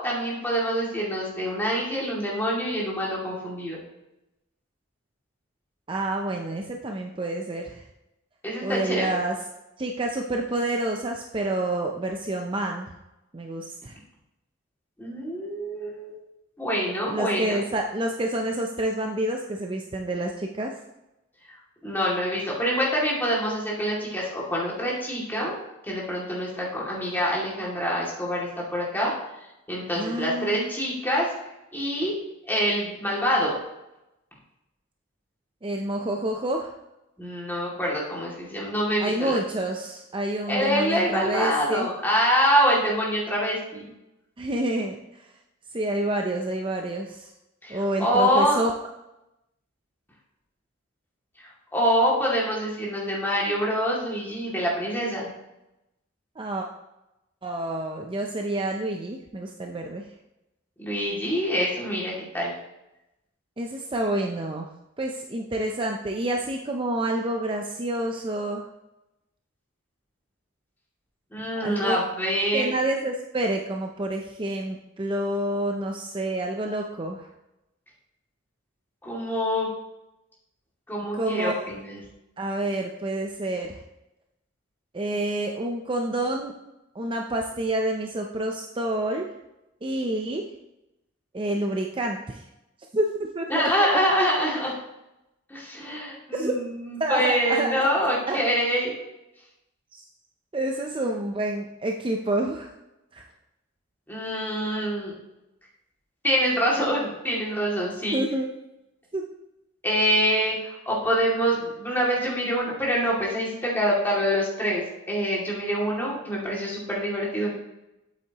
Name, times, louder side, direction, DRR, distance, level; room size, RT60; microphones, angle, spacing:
voice 1, 0.0-3.8 8.4-9.1 15.0-16.2 16.6-17.6 21.8-25.5 25.8-29.1 29.7-31.3 31.7-32.1 32.5-33.5 37.2-39.4 40.5-43.9 47.6-48.6 51.4-55.3 60.8-62.5 71.3-72.8 79.0-79.7 80.9-82.0 93.5-94.7 95.5-99.0 104.1-105.1 106.2-108.2 109.8-117.5, equal, 10° left, -5 dB, 2.4 m, -25 dB
voice 2, 5.9-7.8 8.6-9.4 9.8-12.9 13.3-14.0 17.1-20.7 29.9-30.7 35.6-36.7 39.0-41.9 44.4-45.2 45.7-47.3 47.7-48.7 56.4-56.7 57.4-60.0 63.6-64.7 65.0-68.7 71.5-72.0 72.5-77.3 81.1-81.6 82.4-83.8 84.9-86.5 86.9-89.3 89.8-90.4 91.3-92.4 92.9-93.0 93.3-94.0 96.3-96.5 97.0-98.4 99.9-100.1 100.5-102.7 103.1-103.2 108.1-108.5 109.1-109.2, right 1 dB, 25° right, 2 dB, 0.5 m, -28 dB
8.3 x 8.2 x 3.0 m, 0.92 s
head